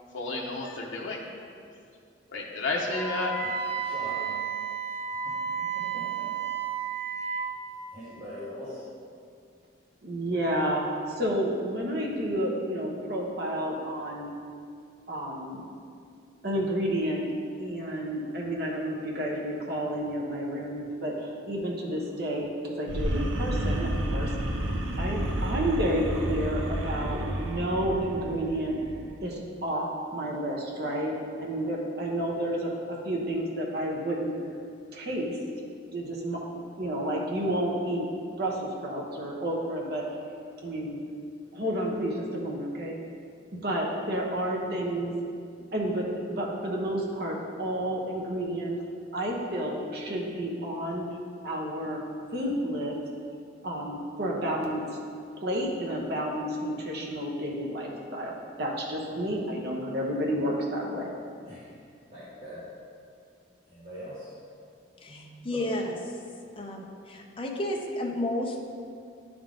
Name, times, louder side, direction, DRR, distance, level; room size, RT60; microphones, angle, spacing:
voice 1, 0.1-1.2 2.3-3.3, left 2 dB, 85° left, -2 dB, 0.8 m, -31 dB
Wind instrument woodwind instrument, 2.9-7.5, right 7 dB, 50° left, 1.3 m, -32 dB
voice 2, 3.8-4.4 4.9-5.0 5.9-6.0 7.1-7.4 7.9-8.8 17.8-18.0 61.4-61.7 62.1-62.6 63.7-64.3 65.1-65.6, equal, 30° right, -11 dB, 1.6 m, -42 dB
voice 3, 10.0-14.3 15.1-15.7 16.4-17.2 17.6-24.3 25.0-28.8 29.2-34.3 34.9-35.4 35.9-36.4 36.8-38.1 38.4-40.0 40.6-41.0 41.5-42.9 43.5-45.1 45.7-48.8 49.1-51.0 51.4-52.0 52.3-53.0 53.6-54.8 55.4-61.1, right 1 dB, 55° right, -2 dB, 1.1 m, -30 dB
Monster Growl, 22.9-29.2, right 1 dB, 90° right, 0.8 m, -30 dB
voice 4, 65.0-66.0 66.6-68.6, left 1 dB, 30° left, 0 dB, 0.6 m, -32 dB
10.5 x 3.7 x 3.7 m, 2.3 s
head